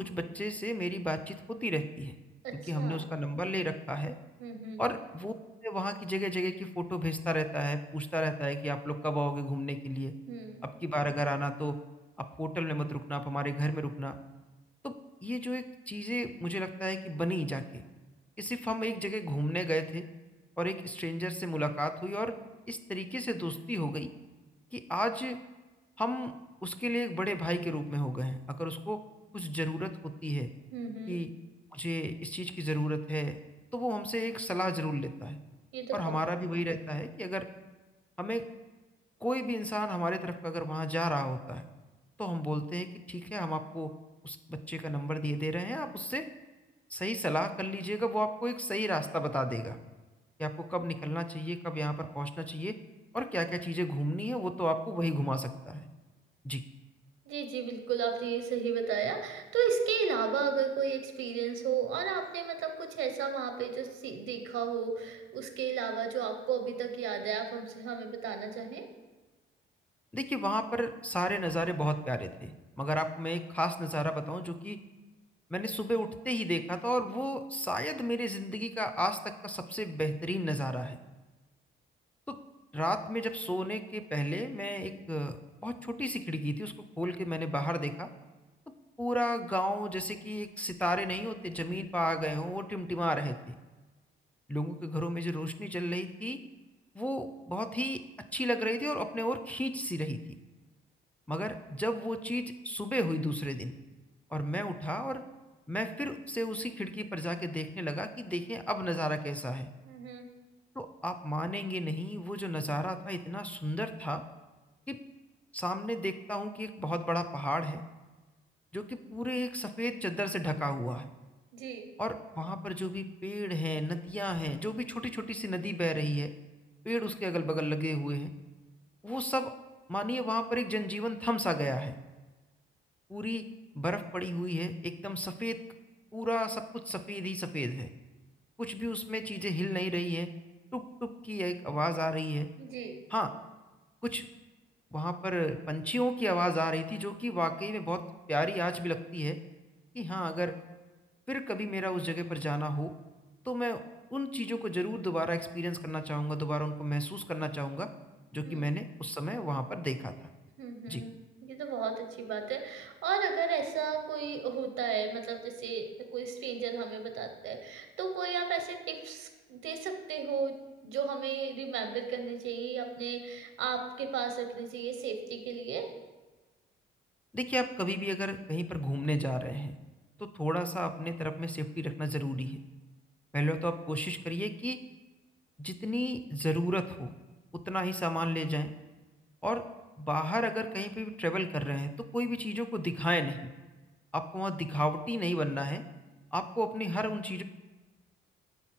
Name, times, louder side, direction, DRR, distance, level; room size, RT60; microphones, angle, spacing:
voice 1, 0.0-2.2 2.7-4.1 4.8-5.3 5.6-10.1 10.6-11.8 12.4-14.2 14.8-14.9 15.2-17.8 18.4-20.0 20.6-22.3 22.7-24.1 24.7-25.4 26.0-26.3 26.6-29.0 29.3-30.5 31.1-31.3 31.7-33.4 33.7-35.4 35.9-37.5 38.2-38.4 39.2-41.6 42.2-43.9 44.2-46.3 46.9-49.8 50.4-52.8 53.1-55.9 56.4-56.6 70.1-74.8 75.5-81.0 82.3-82.4 82.7-88.1 89.0-93.6 94.5-96.4 97.0-98.0 98.3-100.2 101.3-103.7 104.3-105.2 105.7-109.7 110.8-114.2 114.9-115.0 115.5-117.8 118.7-121.1 122.0-126.3 126.8-128.3 129.0-129.5 129.9-132.0 133.1-133.4 133.7-135.6 136.1-137.9 138.6-140.3 140.7-142.5 143.1-143.3 144.0-144.2 144.9-148.0 148.3-149.4 149.9-150.5 151.3-152.9 153.5-153.8 154.1-157.9 158.3-160.1 160.9-161.0 177.3-179.7 180.2-182.6 183.3-184.8 185.6-187.1 187.5-188.7 189.4-189.6 190.0-193.4 194.1-195.8 196.3-197.4, equal, 5° left, 7 dB, 0.4 m, -33 dB
voice 2, 2.4-3.0 4.4-4.9 10.3-10.6 30.7-31.2 35.7-36.1 57.3-68.9 109.8-110.3 121.5-121.9 142.6-143.0 158.4-158.6 160.6-161.1 161.4-170.5 170.8-175.9, right 7 dB, 85° right, 7 dB, 0.7 m, -34 dB
9.6 x 3.8 x 3.0 m, 1.2 s
supercardioid pair, 70°, 21 cm